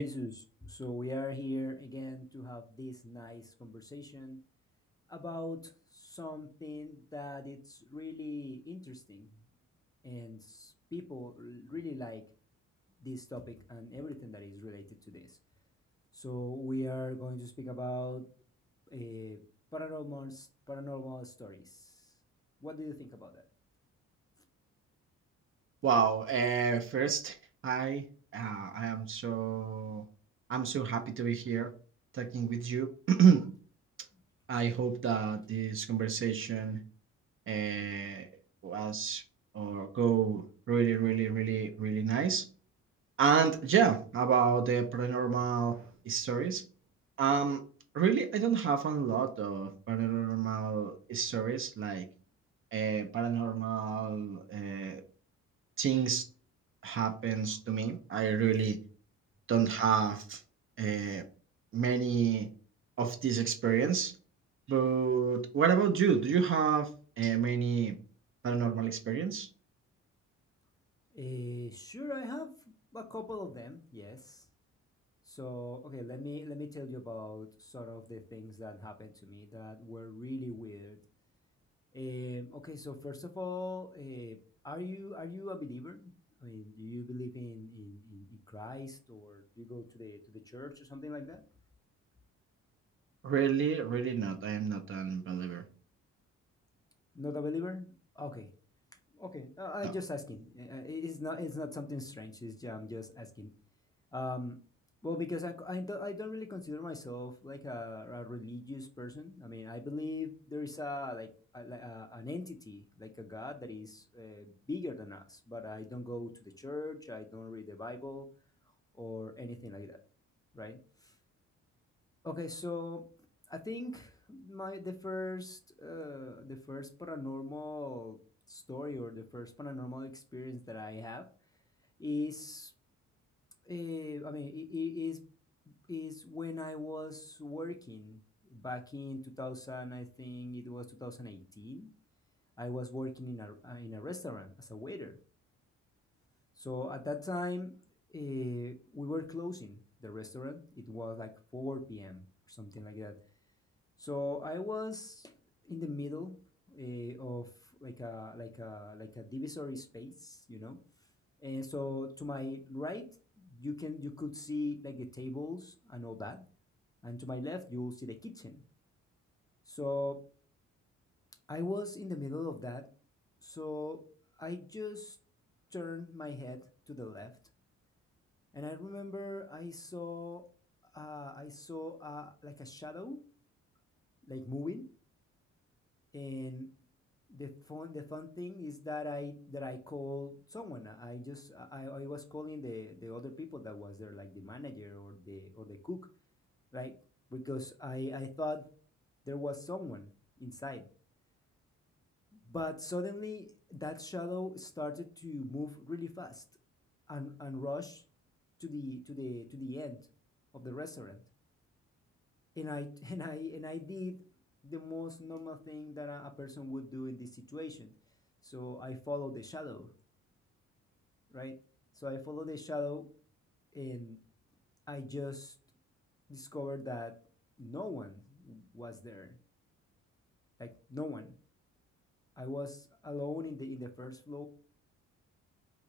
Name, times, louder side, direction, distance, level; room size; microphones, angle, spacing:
voice 1, 0.0-4.4 5.1-9.3 10.0-12.2 13.0-15.4 16.1-18.2 18.9-19.4 19.7-22.0 22.6-23.4 71.1-72.5 72.9-74.4 75.3-81.0 81.9-84.4 84.6-86.1 86.4-91.4 97.1-98.5 99.1-103.5 104.1-104.6 105.0-118.3 118.9-120.0 120.5-121.1 122.2-123.1 123.5-128.2 128.5-131.2 132.0-132.7 133.6-135.2 135.7-138.2 138.5-141.9 142.6-145.1 146.6-147.8 148.1-152.2 152.5-153.1 154.0-155.3 155.6-156.3 156.7-160.8 161.4-163.1 163.4-166.4 167.0-168.6 169.7-170.2 171.5-172.9 173.4-174.0 174.4-175.2 175.7-176.6 176.9-177.3 178.5-180.4 180.9-183.2 184.3-184.8 186.1-186.7 187.3-196.0 196.7-196.9 197.3-198.6 199.3-200.1 200.4-200.9 202.3-206.4 207.1-208.0 208.6-210.0 210.5-211.2 212.6-214.2 214.6-217.9 218.4-219.9 221.3-221.5 222.0-223.1 223.7-224.2 224.9-225.5 226.3-227.1 227.6-229.4 230.6-231.3 232.4-234.5, left 2 dB, 10° left, 0.5 m, -41 dB
voice 2, 25.8-27.4 27.6-28.0 28.3-30.0 30.5-31.7 32.1-33.5 34.5-36.8 37.5-38.3 38.6-39.2 39.5-42.5 43.2-45.7 46.1-46.6 47.2-47.6 47.9-52.1 52.7-55.0 55.8-56.3 56.8-58.8 59.5-60.4 60.8-61.2 61.7-62.5 63.0-64.1 64.7-66.9 67.2-68.0 68.4-69.5 93.2-95.6, right 7 dB, 45° right, 0.5 m, -29 dB
3.0 x 2.5 x 3.8 m
cardioid pair, 90°, 30 cm